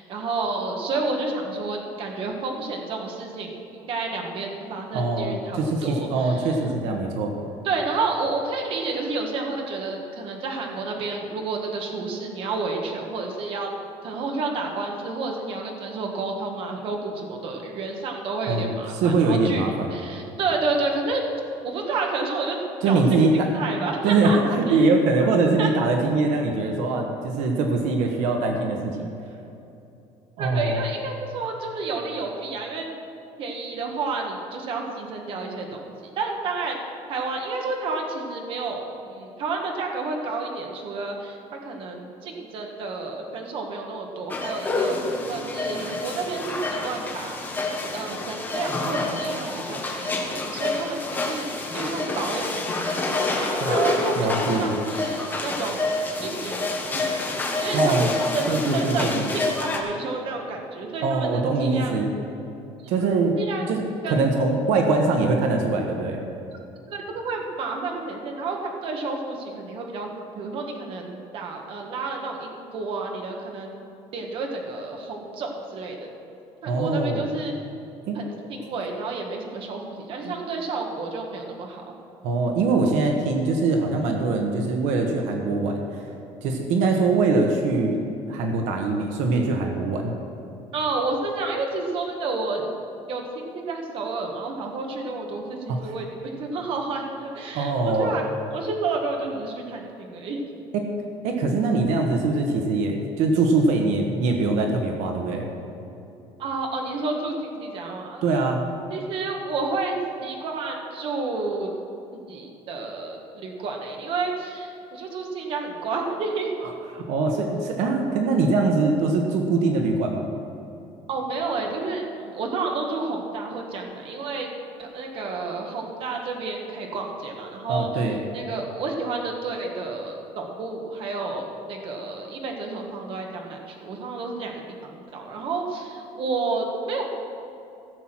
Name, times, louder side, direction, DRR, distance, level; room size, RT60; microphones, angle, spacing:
voice 1, 0.0-6.5 7.6-13.7 14.0-19.6 19.9-21.2 21.6-22.6 22.8-24.9 25.6-25.7 30.4-32.9 33.4-35.8 36.2-36.8 37.1-38.8 39.1-47.4 47.9-51.5 51.7-52.5 53.7-55.8 56.2-57.1 57.6-62.0 63.4-63.7 64.0-64.2 66.9-70.1 70.4-73.8 74.1-76.0 76.6-77.5 78.1-81.9 90.7-92.7 93.1-100.5 106.4-108.2 108.9-111.7 112.1-116.5 121.1-124.5 124.8-128.1 128.3-134.5 134.8-137.1, right 3 dB, 50° right, 1 dB, 1.7 m, -30 dB
voice 2, 4.9-7.3 18.5-20.0 22.8-23.5 24.0-29.1 30.4-30.9 53.6-53.7 54.2-54.8 57.7-58.1 58.5-59.3 61.0-62.1 62.9-63.4 63.7-63.8 64.1-66.2 76.6-77.2 78.1-78.2 80.2-80.3 82.2-85.8 86.4-88.0 88.3-90.1 95.7-95.9 97.5-98.1 100.7-100.9 101.2-105.5 108.2-108.6 116.9-120.3 127.7-128.2, right 3 dB, 85° right, 3 dB, 1.3 m, -23 dB
sound 1, 44.3-59.8, left 2 dB, 15° left, 1.3 m, -28 dB
15.5 x 7.4 x 6.1 m, 2.8 s
cardioid pair, 165°, 12 cm